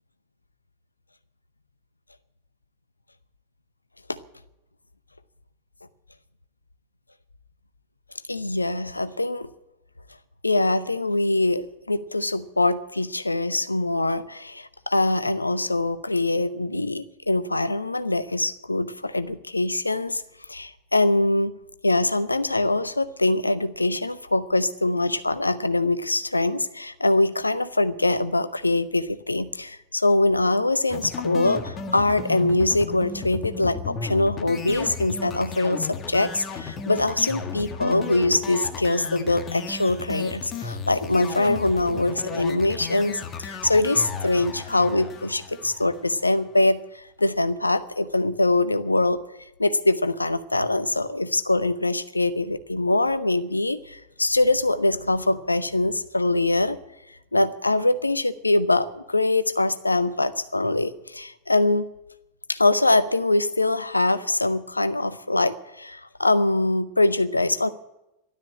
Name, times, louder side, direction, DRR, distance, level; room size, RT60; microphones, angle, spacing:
voice 1, 8.3-9.5 10.4-20.2 20.5-21.6 21.8-49.2 49.6-56.8 57.3-61.8 62.5-67.7, left 2 dB, 80° left, 13 dB, 0.8 m, -23 dB
sound 1, 30.9-46.3, left 5 dB, 25° left, 1.6 m, -34 dB
13.0 x 12.5 x 7.4 m, 0.92 s
figure-of-eight pair, 90°, 0 cm